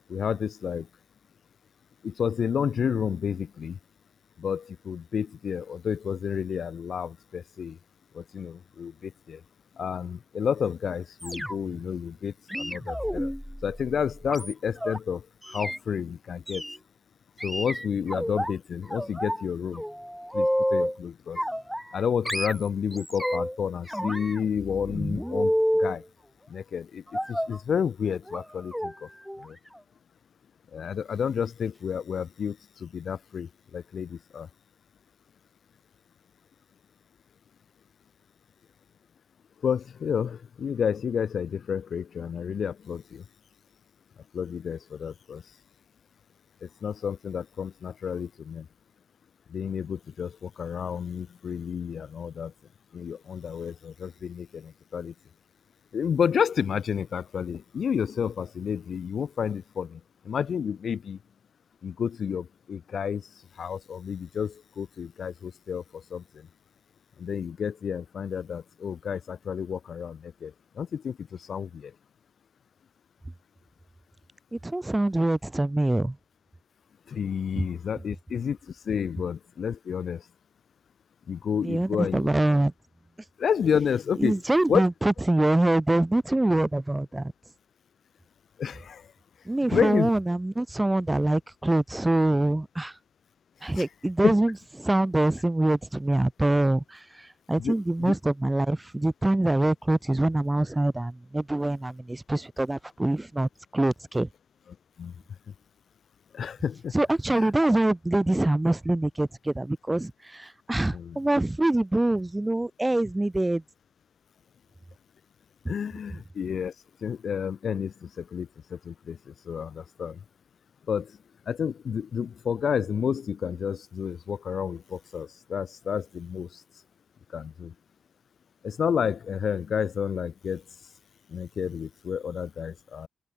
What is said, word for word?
We had this like it was a laundry room basically, but you could bathe there, although it wasn't really allowed per se. But you know, we would bathe there. And a lot of guys will go, you know, you bathe and all that together. So I think that's that's the extent of how free we can get. So once we, we are done bathing, once you get to your room, please put on your clothes because I don't want to randomly wake up and turn and see one one guy naked. It, it's it's very weird to actually think of. You know? Uh, I, don't, I don't just think we are, we are built to be that free like ladies are. But you know, you guys, you guys are a different creature, and I really applaud you. I applaud you guys for that because it's not something that comes naturally to men. Being able to just walk around freely and all that in your underwear or just be naked in totality. But just imagine it actually. You yourself as a lady, you won't find it funny. Imagine you maybe you go to your a guy's house or maybe just go to a guy's hostel for something and then you get here and find out that oh guys actually walk around naked. Don't you think it will sound weird? It won't sound weird to me. Oh. Please, that is easy to say, but let's be honest. You go Be you go honest and you about it. let's be honest. Okay, It's just what been put in your head. There's nothing weird about that. Me, when for you one, I'm not someone that like clothes, so like, it doesn't sound or seem weird to me at all. I do, think the do, most of my life, the times I wear clothes is when I'm outside and maybe when I'm in a space with other people, if not clothes care. So actually, that's why ladies are mostly naked together because I'm afraid the bros, you know, air is needed. yes, I think um, air needs to circulate in certain places, so I understand. But I think the, the, for guys, the most you can just do is walk around with boxers. That's that's the most you can do. It's not like uh, guys don't like get naked with where other guys are.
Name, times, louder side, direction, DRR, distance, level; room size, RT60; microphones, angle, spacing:
voice 1, 0.1-0.9 2.0-3.8 4.4-7.8 8.1-9.4 9.8-13.3 13.6-16.6 17.4-19.8 20.3-21.4 21.9-25.5 25.8-26.0 26.5-27.0 27.3-28.9 29.4-29.6 30.7-34.5 39.6-43.2 44.3-45.4 46.6-48.6 49.5-52.5 52.9-55.1 55.9-60.0 60.2-61.2 61.8-63.3 63.5-66.2 67.2-70.5 70.8-71.9 77.1-80.3 81.3-82.3 83.4-84.4 84.7-84.8 88.6-89.1 89.7-90.1 93.7-93.8 94.2-94.3 97.6-97.7 98.0-98.1 105.0-105.1 106.3-106.9 107.3-107.5 110.9-111.1 115.7-116.7 117.0-119.2 119.5-120.2 120.9-121.1 121.5-126.6 127.3-127.7 128.6-130.6 131.3-133.1, left 7 dB, 65° left, 5.1 m, -30 dB
sound 1, 11.2-11.8 12.5-15.0 15.4-15.8 16.5-16.8 17.4-18.5 18.9-19.4 19.7-21.0 21.4-22.0 22.3-23.6 23.9-26.0 27.1-27.6 28.3-28.4 28.7-28.9 29.3-29.5 29.8-29.9, equal, ahead, 1.6 m, -30 dB
voice 2, 74.5-76.2 77.6-77.7 81.6-82.7 84.2-87.3 89.4-93.0 93.6-104.3 106.9-113.6, right 2 dB, 15° right, 2.1 m, -25 dB
open air
cardioid pair, 85°, 0 cm